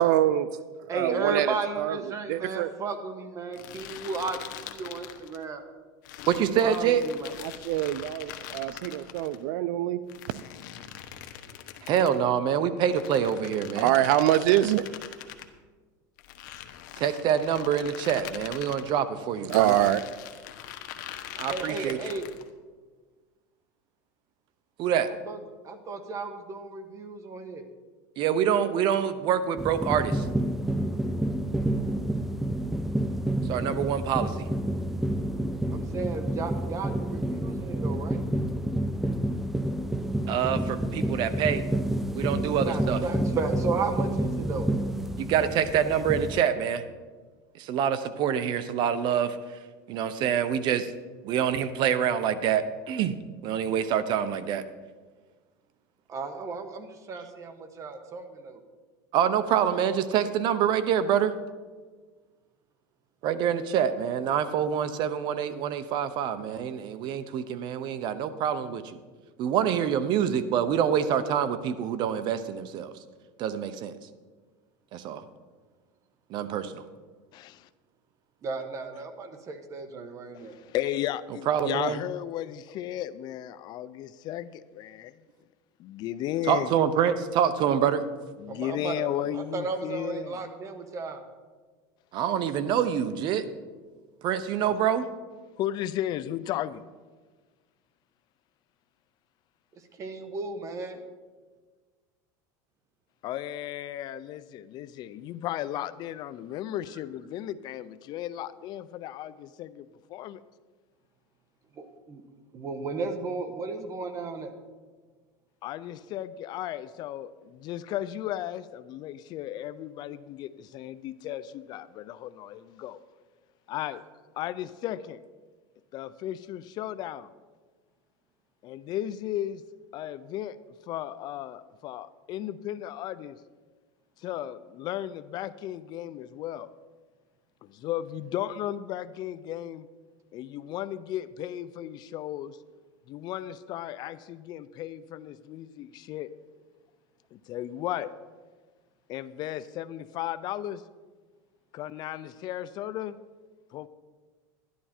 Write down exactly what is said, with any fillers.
Um, hey, uh, everybody in this drink, man, fuck with me, man. Keep you on Instagram. What you said, Jay? I said y'all uh, pick up songs randomly. Hell no, man. We pay to play over here, man. All right, how much is it? Text that number in the chat, man. We're gonna drop it for you, bro. All right. I appreciate hey, hey, you. Hey. Who that? I thought y'all was doing reviews on here. Yeah, we don't we don't work with broke artists. It's our number one policy. I'm saying y'all, y'all do reviews in though, right? Uh, for people that pay. We don't do other stuff. So how much is it though? You gotta text that number in the chat, man. It's a lot of support in here. It's a lot of love. You know what I'm saying? We just we don't even play around like that. We don't even waste our time like that. Uh, no, I'm just trying to see how much y'all talking though. Oh, no problem, man. Just text the number right there, brother. Right there in the chat, man. nine four one, seven one eight, one eight five five, man. We ain't tweaking, man. We ain't got no problems with you. We want to hear your music, but we don't waste our time with people who don't invest in themselves. Doesn't make sense. That's all. None personal. Nah, nah, nah. I'm about to text that joint right now. Hey, y'all. No problem, y'all man. Heard what he said, man. August second, man. Get in. Talk to him, Prince. Talk to him, brother. Get I'm, I'm in. About, I thought I was already locked in with y'all. I don't even know you, Jit. Prince, you know, bro? Who this is? Who talking? It's King Wu, man. Oh, yeah, listen, listen. You probably locked in on the membership if anything, but you ain't locked in for that August second performance. When, when that's going, what is going on there? I just check it. All right, so just because you asked, I'm going to make sure everybody can get the same details you got, brother. Hold on, here we go. All right, August second, the official showdown. And this is an event for uh, for independent artists to learn the back-end game as well. So if you don't know the back-end game and you want to get paid for your shows, you want to start actually getting paid from this music shit, I tell you what, invest seventy-five dollars, come down to Sarasota,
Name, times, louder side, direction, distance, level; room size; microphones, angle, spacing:
voice 1, 0.0-0.4 0.9-2.0 2.3-2.7 7.4-10.0 10.3-10.4 13.8-14.9 19.5-20.0, right 13 dB, 75° right, 0.5 m, -24 dB
voice 2, 0.9-5.6 6.6-7.4 21.5-22.3 25.1-25.4 25.6-27.6 35.7-38.2 42.6-44.7 56.1-58.6 59.4-59.6 78.4-80.5 88.5-91.2 100.0-101.0 111.8-112.2 112.5-114.5 123.9-124.0, right 4 dB, 30° right, 1.3 m, -34 dB
sound 1, 3.5-5.4 6.0-9.4 10.1-12.2 12.8-15.5 16.2-18.9 19.5-22.5, left 11 dB, 80° left, 1.0 m, -42 dB
voice 3, 6.3-7.0 11.9-13.9 17.0-19.8 21.4-22.1 24.8-25.1 28.2-30.2 33.5-34.5 40.3-41.6 42.1-43.1 45.2-46.8 47.6-49.4 49.9-50.9 51.2-53.1 53.4-54.6 59.1-61.3 63.2-69.0 69.4-72.9 73.4-73.9 74.9-75.2 76.3-76.8 81.3-82.0 86.4-88.0 92.1-93.4 94.2-95.1, right 8 dB, 50° right, 0.8 m, -26 dB
sound 2, 29.6-46.4, right 1 dB, 5° right, 0.5 m, -29 dB
voice 4, 77.3-77.7 80.3-85.1 85.8-86.7 88.4-90.5 94.7-94.8 95.6-96.8 103.2-110.4 115.6-123.0 123.7-124.0 124.4-125.2 125.9-127.3 128.6-129.6 129.9-130.6 130.8-133.4 134.2-136.7 137.6-139.9 140.3-142.6 143.1-146.3 147.3-148.1 149.1-150.8 151.7-153.2 153.7-153.9, left 12 dB, 45° left, 0.5 m, -35 dB
12.0 x 11.0 x 4.4 m
supercardioid pair, 130°, 10 cm